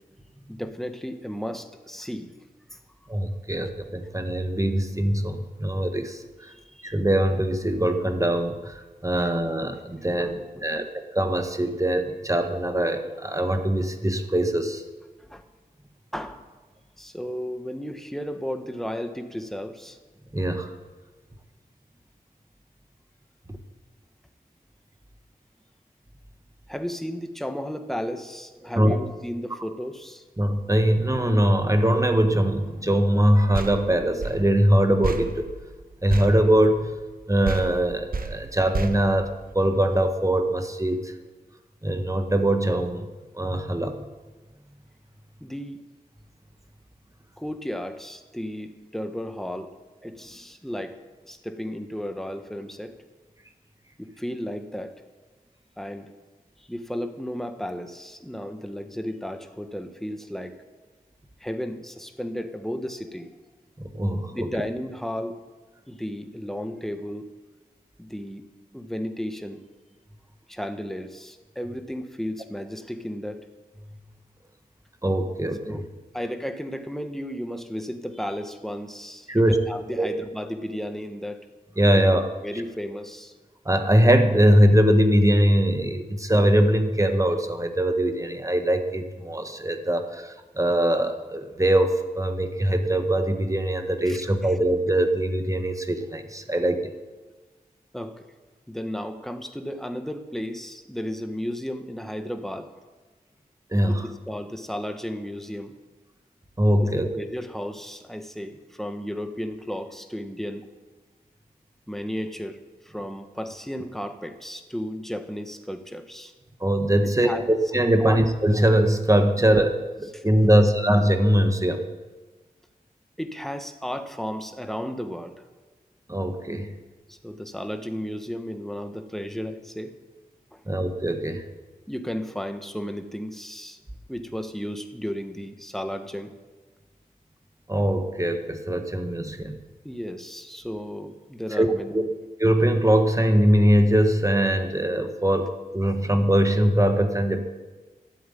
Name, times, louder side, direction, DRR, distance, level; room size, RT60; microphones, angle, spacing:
voice 1, 0.5-2.3 2.7-2.8 6.5-6.9 9.2-9.3 10.2-10.7 15.2-15.4 16.1-16.4 17.0-20.0 26.7-30.2 45.4-45.8 47.4-49.8 50.0-51.0 51.2-53.0 54.0-54.9 55.8-56.1 56.7-60.6 61.4-63.3 64.3-65.4 65.9-67.3 68.0-68.5 68.7-69.6 70.5-73.5 75.6-75.9 76.1-81.5 82.4-83.3 94.1-94.2 94.4-94.5 97.9-98.2 98.7-102.7 103.9-105.7 106.8-110.7 111.9-116.3 117.0-117.4 118.0-118.2 119.5-119.6 120.1-120.2 120.5-120.6 123.2-125.3 127.1-129.9 130.5-130.6 131.9-133.8 134.1-136.3 139.8-142.1, equal, ahead, 7 dB, 1.3 m, -34 dB
voice 2, 3.1-6.5 6.8-10.8 11.1-14.8 20.3-20.7 23.5-23.6 28.8-29.0 30.4-35.5 36.0-36.9 37.3-39.3 39.5-41.1 41.8-43.1 43.3-44.0 63.8-64.6 75.0-75.8 79.3-79.6 80.0-80.1 81.8-82.3 83.6-96.9 103.7-104.1 106.6-107.1 116.6-119.7 120.0-121.8 126.1-126.7 130.7-131.4 137.7-139.6 141.5-141.7 141.9-142.0 142.4-147.4, right 1 dB, 20° right, 6 dB, 1.4 m, -22 dB
sound 1, 33.5-37.2 37.4-39.9, right 4 dB, 70° right, 1.0 m, -33 dB
13.0 x 7.7 x 9.3 m, 1.3 s
wide cardioid pair, 65°, 15 cm